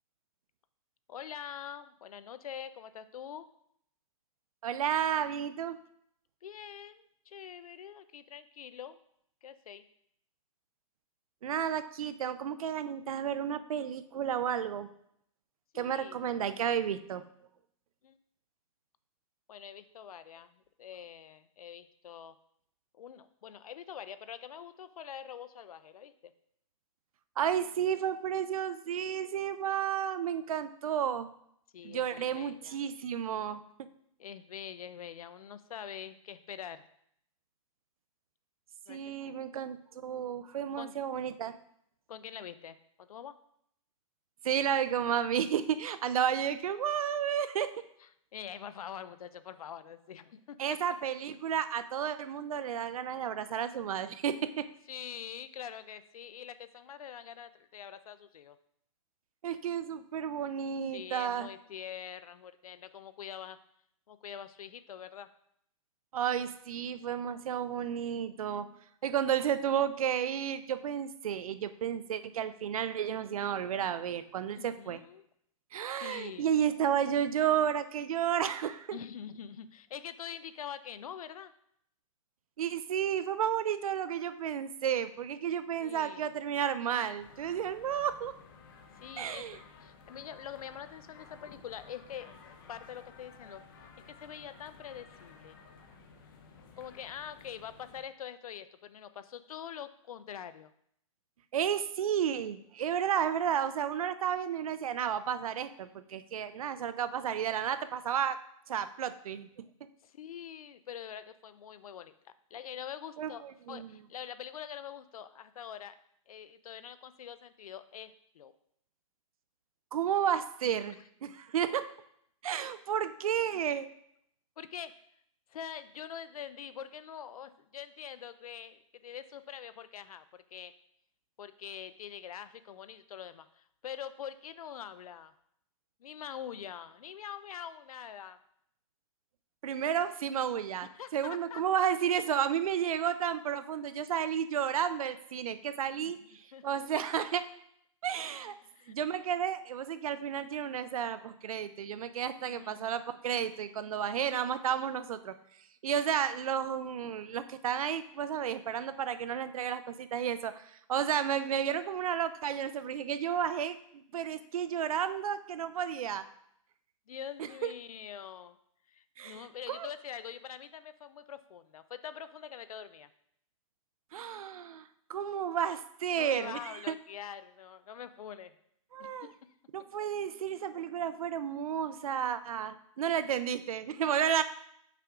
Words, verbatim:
Hola, buenas noches, ¿cómo estás tú? Hola, bien, ¿y tú? Bien, chévere, aquí tranquilo. ¿Qué hacéis? Nada, aquí tengo como que ganitas de ver una película o algo. ¿Qué me Sí. recomendáis que habéis visto? Mm. Bueno, he visto varias. Eh, he visto uno, bueno, he visto varias, pero la que me gustó fue la de Robo Salvaje, ¿la viste? Ay, sí, fue preciosísima, me encantó. Sí, es muy Lloré bella. muchísimo. Es bella, es bella. Uno no sabe qué esperar. No sé Sí, me cómo. encantó, fue ¿Con, demasiado bonita. con quién la viste? ¿Con tu mamá? Sí, la vi con mami. Andaba yo de que mami. Eh, por favor, muchachos, por favor, decía. Esa película a todo el mundo le da ganas de abrazar a su madre. Sí, claro que sí. Y las que son madres dan ganas de abrazar a sus hijos. Es que es súper Sí, es muy bonita. tierna, es muy tierna, como cuidaba, como cuidaba a su hijito, ¿verdad? Ay, sí, fue demasiado bonito. Y cuando él se tuvo que ir, yo pensé, yo pensé que al final ellos nos iban a volver a ver, cuando él se fue. Ujú. Y Sí. ahí estaba yo, llora, que llora. Es que todo indicaba que no, ¿verdad? Y sí, fue más bonito de lo que yo pensé, porque es que yo pensaba que iba a Sí, terminar mal. Yo decía, no. sí, es que a mí ya- lo que me llamó la atención de esa película es que, parte de lo que estoy diciendo, es que se veía tan predecible. Como que, ah, ok, va a pasar esto, esto y esto, pero no, pasó todo lo contrario. Eh, sí, es verdad, es verdad. O sea, uno lo estaba viendo y uno decía, nada, va a pasar esto, porque es que, nada, eso es lo que va a pasar. Y de la nada te pasaba, o sea, plot twist. Sí, pero de verdad que fue muy, muy bonita. La que no me Fue gustó muy fue, lindo. la, la película que no me gustó hasta ahora, eh, y todavía no le consigo sentido, es Flow. ¿Cómo va a ser? ¿Por qué? Porque, o sea, yo no entendí, ¿por qué no? O sea, yo entiendo que, que tiene sus premios porque, ajá, porque, porque tiene gráficos bonitos y todo lo demás. Pero, ¿por qué no habla? Ni maulla, ni miau miau, nada. Primero, sí maulla. Segundo, ¿cómo vas a decir eso? A mí me llegó tan profundo. Yo salí llorando del cine, que salí, o sea, yo me quedé, vos sé que al final tiene una escena postcrédito, y yo me quedé hasta que pasó la postcrédito, y cuando bajé nada más estábamos nosotros. Y o sea, los, los que estaban ahí, vos sabéis, esperando para que nos le entregue las cositas y eso, o sea, me, me vieron como una loca, yo no sé, porque es que yo bajé, pero es que llorando que no podía. Dios mío. No, pero yo te voy a decir algo, yo para mí también fue muy profunda. Fue tan profunda que me quedé dormida. ¿Cómo va a No me ser? vas a bloquear, no, no me funes. No puede ser, esa película fue hermosa. No la entendiste. Volver a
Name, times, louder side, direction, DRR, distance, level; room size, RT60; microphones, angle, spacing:
voice 1, 1.1-3.5 6.4-9.0 9.4-9.9 15.7-16.2 18.0-18.2 19.5-22.4 22.9-26.3 31.7-32.8 34.2-36.9 38.9-39.0 39.2-39.4 40.7-40.9 42.1-43.3 48.0-50.8 54.9-58.6 60.9-63.6 64.1-65.3 74.6-75.3 76.0-76.5 78.9-81.5 85.8-86.3 89.0-92.4 92.7-93.6 94.0-95.6 96.8-100.7 110.0-116.0 116.3-118.5 120.6-120.7 123.4-123.6 124.6-124.9 125.5-130.7 131.4-135.3 136.0-138.4 140.8-141.6 146.0-146.2 146.5-146.6 147.1-147.2 148.6-149.0 152.4-152.8 167.1-168.6 168.9-173.1 176.2-178.6 179.0-179.4 180.0-180.1, left 9 dB, 85° left, 13 dB, 0.5 m, -45 dB
voice 2, 4.6-5.8 11.4-14.9 15.7-17.2 27.4-31.3 31.8-33.6 38.9-41.5 44.4-47.7 50.6-54.7 59.4-61.5 66.1-68.7 69.0-75.0 75.7-79.0 82.6-88.3 89.2-89.6 101.5-108.4 108.7-109.5 113.2-113.3 113.7-114.0 119.9-121.0 121.2-121.9 122.4-123.9 139.6-146.2 146.6-147.4 148.0-148.6 148.9-155.3 155.8-166.2 167.6-167.7 169.2-169.9 174.1-176.9 178.9-179.3 179.7-184.4, right 9 dB, 75° right, 12 dB, 0.5 m, -32 dB
Departure music on a Ferry, 87.2-98.0, left 5 dB, 40° left, 0.7 m, -55 dB
5.7 x 5.1 x 3.6 m, 0.70 s
hypercardioid pair, 170°, 18 cm